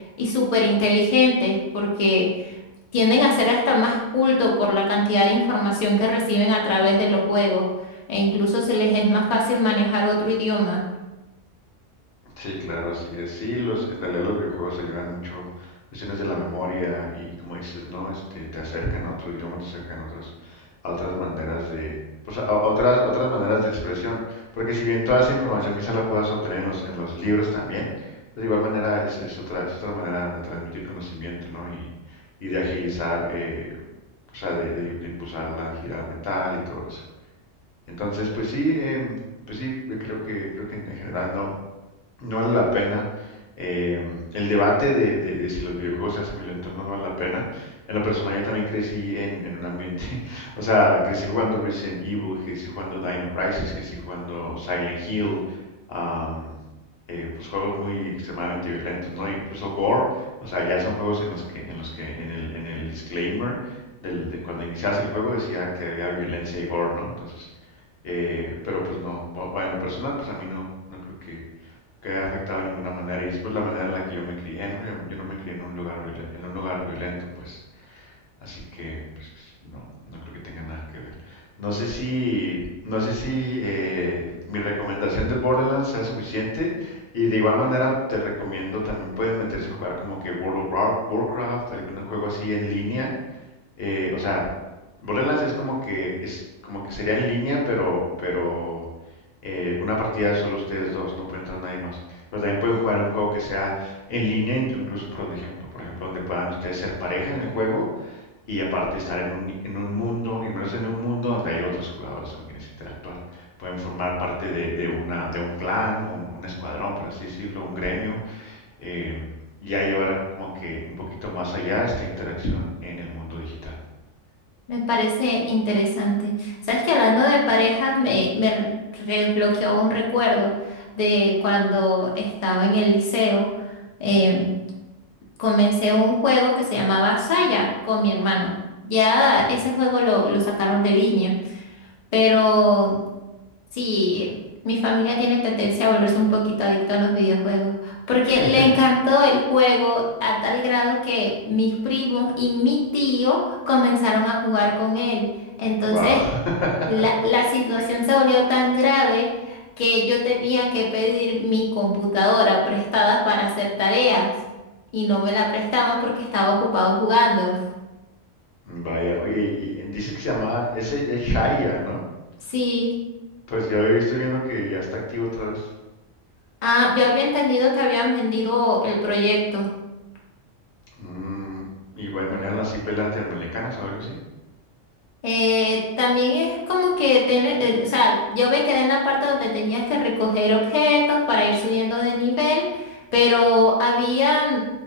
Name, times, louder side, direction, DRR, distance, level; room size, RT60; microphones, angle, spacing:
voice 1, 0.2-2.5 2.9-7.7 8.1-10.8 124.7-128.7 128.9-133.5 134.0-134.5 135.4-141.6 142.1-143.0 143.7-144.4 144.6-155.3 155.6-156.2 156.9-164.3 164.9-167.6 172.5-173.0 176.6-179.7 185.2-194.6, left 2 dB, 80° left, -2 dB, 0.3 m, -20 dB
voice 2, 12.4-22.0 22.2-33.7 34.3-37.0 37.9-39.2 39.5-41.5 42.2-55.6 55.9-56.5 57.1-67.5 68.0-71.0 71.3-71.4 72.0-78.1 78.4-80.2 80.4-93.1 93.8-94.5 95.0-98.9 99.4-105.5 105.7-119.3 119.6-123.8 148.2-148.6 155.8-156.9 157.8-158.1 168.7-172.0 173.5-175.7 181.0-181.6 182.0-184.2, left 1 dB, 60° left, -2 dB, 0.8 m, -27 dB
2.7 x 2.0 x 2.5 m, 1.0 s
omnidirectional pair, 1.3 m